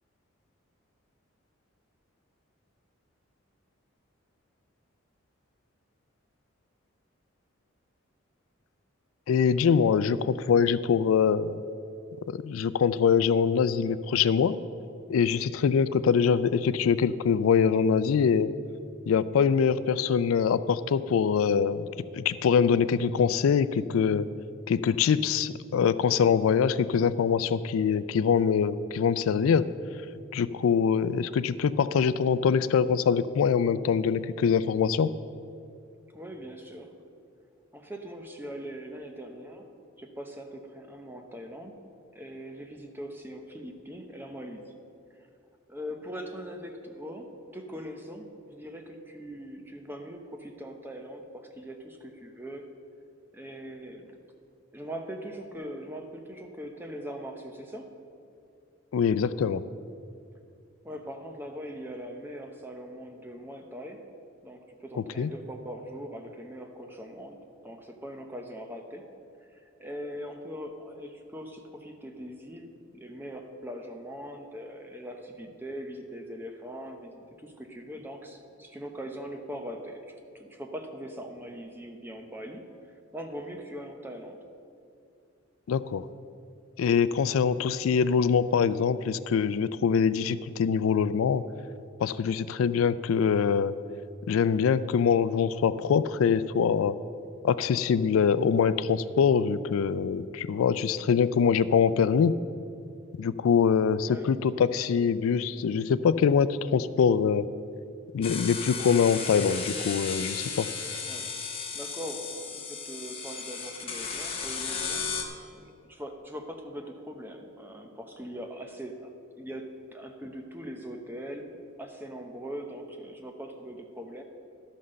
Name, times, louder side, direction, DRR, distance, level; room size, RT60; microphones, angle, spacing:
voice 1, 9.3-11.6 12.3-14.6 15.1-18.5 19.1-21.9 22.1-24.3 24.7-29.7 30.3-35.1 58.9-59.6 65.2-65.3 85.7-86.1 86.8-91.4 92.0-93.7 94.3-96.9 97.4-102.3 103.2-107.5 108.1-110.7, left 6 dB, 80° left, 15 dB, 0.3 m, -24 dB
voice 2, 36.1-36.9 37.7-39.7 40.0-41.7 42.1-44.7 45.7-52.6 53.3-54.2 54.7-57.9 60.8-64.0 64.4-69.0 69.4-82.6 83.1-84.4 104.0-104.3 111.0-111.4 111.7-115.0 115.5-119.1 119.4-124.2, equal, 10° right, 4 dB, 0.8 m, -41 dB
sound 1, 108.2-115.2, left 5 dB, 25° left, 1.2 m, -35 dB
12.5 x 5.9 x 6.4 m, 2.5 s
head